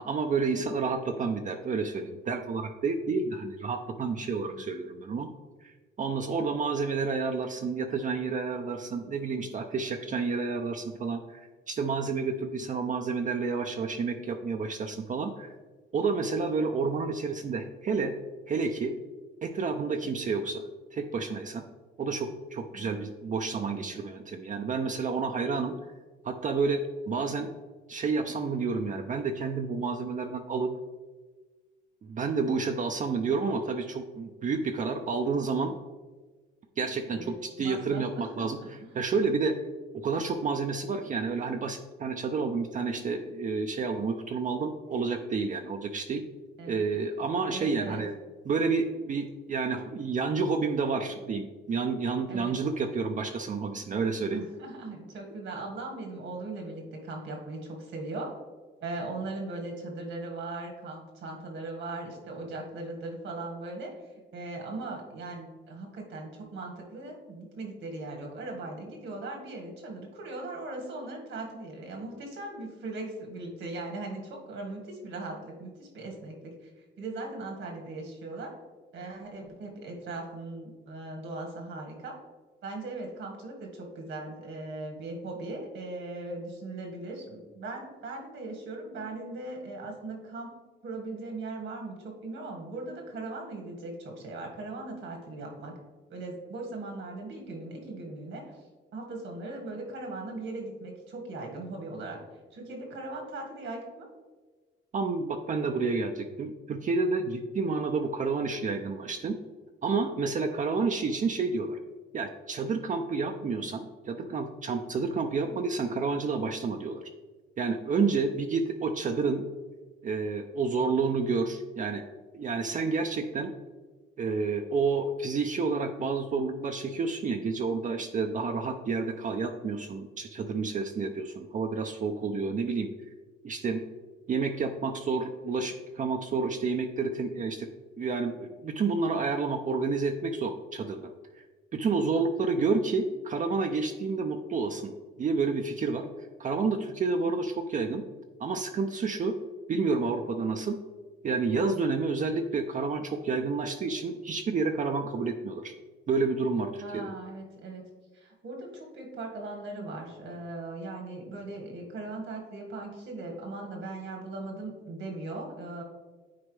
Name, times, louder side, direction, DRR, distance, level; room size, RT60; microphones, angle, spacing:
voice 1, 0.0-5.3 5.6-5.7 6.0-15.5 15.9-18.1 18.5-18.9 19.4-20.6 20.9-21.6 22.0-25.7 26.2-27.5 27.9-30.7 32.1-35.8 36.8-38.6 39.0-39.6 39.9-46.2 46.7-48.1 48.5-54.4 104.9-109.4 109.8-111.8 112.1-117.0 117.6-119.4 120.0-122.0 122.3-123.5 124.2-132.9 133.4-133.8 134.3-137.7 138.0-141.1 141.7-144.9 145.2-146.1 146.4-148.0 148.4-149.3 149.7-150.8 151.2-155.7 156.1-157.1, right 4 dB, 40° right, 5 dB, 0.5 m, -30 dB
voice 2, 37.1-38.9 46.6-46.8 47.5-48.0 52.3-52.5 54.3-58.3 58.8-63.9 64.3-78.5 78.9-82.2 82.6-90.5 90.8-95.7 96.1-98.4 98.9-102.2 102.5-104.1 147.2-147.3 156.8-157.8 158.1-165.8, right 2 dB, 75° right, 1 dB, 1.7 m, -39 dB
9.5 x 4.2 x 3.3 m, 1.3 s
cardioid pair, 90°, 20 cm